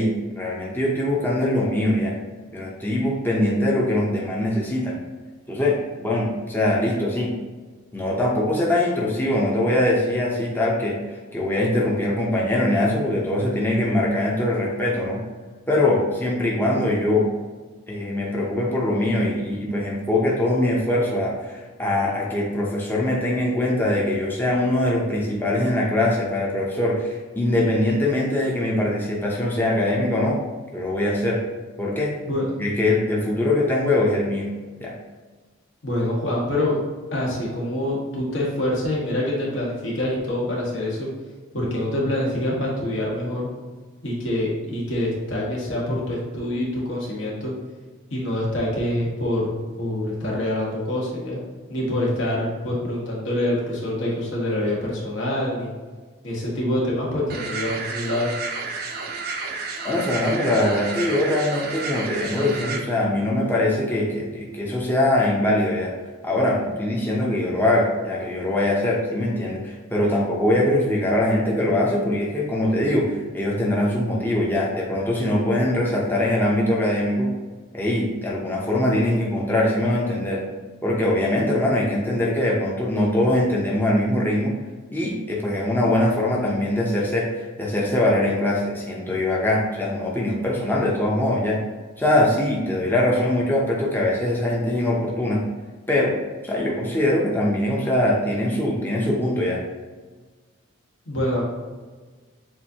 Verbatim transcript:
realmente yo estoy buscando en lo mío ya. Yo no estoy bu- pendiente de lo que los demás necesitan. Entonces, bueno, o sea, listo, sí. No, tampoco sea tan intrusivo, no te voy a decir así tal que, que voy a interrumpir al compañero ni nada de eso, porque todo se tiene que enmarcar dentro del respeto, ¿no? Pero siempre y cuando yo eh, me preocupe por lo mío y, y, pues enfoque todos mis esfuerzos a, a- a que el profesor me tenga en cuenta de que yo sea uno de los principales en la clase para el profesor, independientemente de que mi participación sea académica o no, yo lo voy a hacer. ¿Por qué? Bueno, Porque que el, el futuro que está en juego es el mío. Ya. bueno, Juan, pero así como tú te esfuerzas y mira que te planificas y todo para hacer eso, ¿por qué no te planificas para estudiar mejor y que, y que destaques sea por tu estudio y tu conocimiento y no destaques por, por estar regalando cosas ya? Ni por estar pues preguntándole al profesor de cosas de la vida personal, ni, ni ese tipo de temas pues que no llevan a ningún lado. Bueno, Fernando, la verdad es que yo realmente, como te vengo diciendo, o sea, a mí no me parece que, que- que- que eso sea inválido ya. Ahora, no estoy diciendo que yo lo haga, ya que yo lo vaya a hacer, ¿sí me entiendes? Pero tampoco voy a crucificar a la gente que lo hace, porque es que, como te digo, ellos tendrán sus motivos ya. De pronto, si no pueden resaltar en el ámbito académico, hey, de alguna forma tienen que encontrar, ¿sí me van a entender? Porque obviamente, hermano, hay que entender que de pronto no todos entendemos al mismo ritmo y eh, pues es una buena forma también de hacerse de hacerse valer en clase, siento yo acá. O sea, es una opinión personal de todos modos, ya. O sea, sí, te doy la razón en muchos aspectos que a veces esa gente es inoportuna, pero, o sea, yo considero que también, o sea, tienen su, tienen su punto ya. Bueno,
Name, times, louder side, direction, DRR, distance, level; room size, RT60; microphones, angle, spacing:
voice 1, 0.0-2.1 2.5-5.0 5.5-7.3 7.9-11.0 11.3-15.2 15.7-17.3 17.9-30.4 30.7-31.4 31.8-32.2 32.6-34.5 34.8-35.0 59.8-65.9 66.2-77.3 77.7-80.4 80.8-84.6 84.9-91.6 92.0-95.4 95.9-96.1 96.4-99.6, left 1 dB, 10° left, -4 dB, 0.7 m, -22 dB
voice 2, 32.2-32.6 35.8-36.8 37.1-41.1 41.5-43.5 44.0-47.5 48.1-51.4 51.7-55.7 56.2-58.3 101.1-101.5, left 1 dB, 65° left, -4 dB, 1.4 m, -25 dB
sound 1, 57.3-62.8, right 4 dB, 45° right, 0.5 m, -31 dB
7.2 x 2.6 x 2.8 m, 1.4 s
head